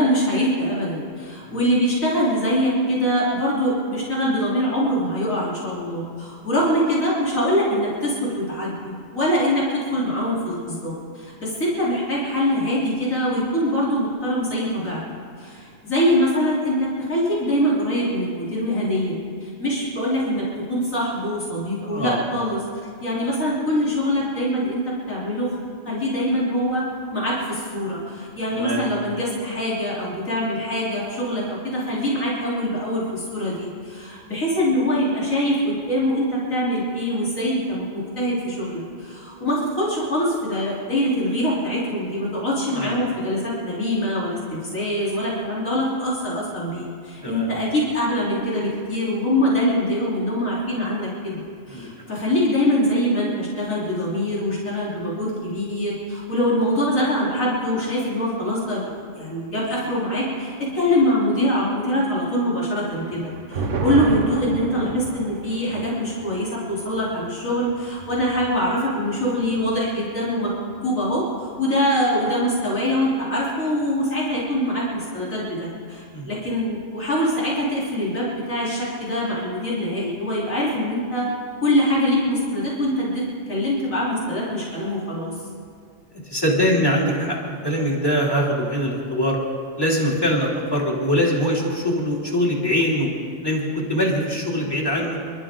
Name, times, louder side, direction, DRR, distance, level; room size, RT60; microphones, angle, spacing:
voice 1, 0.0-15.0 15.4-22.6 23.0-25.5 25.9-26.9 27.1-58.8 59.1-70.5 70.8-81.3 81.6-85.3, equal, 85° left, -7 dB, 4.1 m, -23 dB
voice 2, 21.8-22.2 28.5-28.9 42.7-43.0 47.2-47.5 51.7-51.8 63.7-63.8 76.1-76.3 86.3-89.4 89.8-93.1 93.4-95.2, equal, 15° left, -3 dB, 3.0 m, -23 dB
sound 1, 62.9-69.9 70.2-70.3 70.7-71.1, right 4 dB, 65° right, 1.5 m, -32 dB
29.0 x 12.5 x 3.8 m, 2.3 s
omnidirectional pair, 1.4 m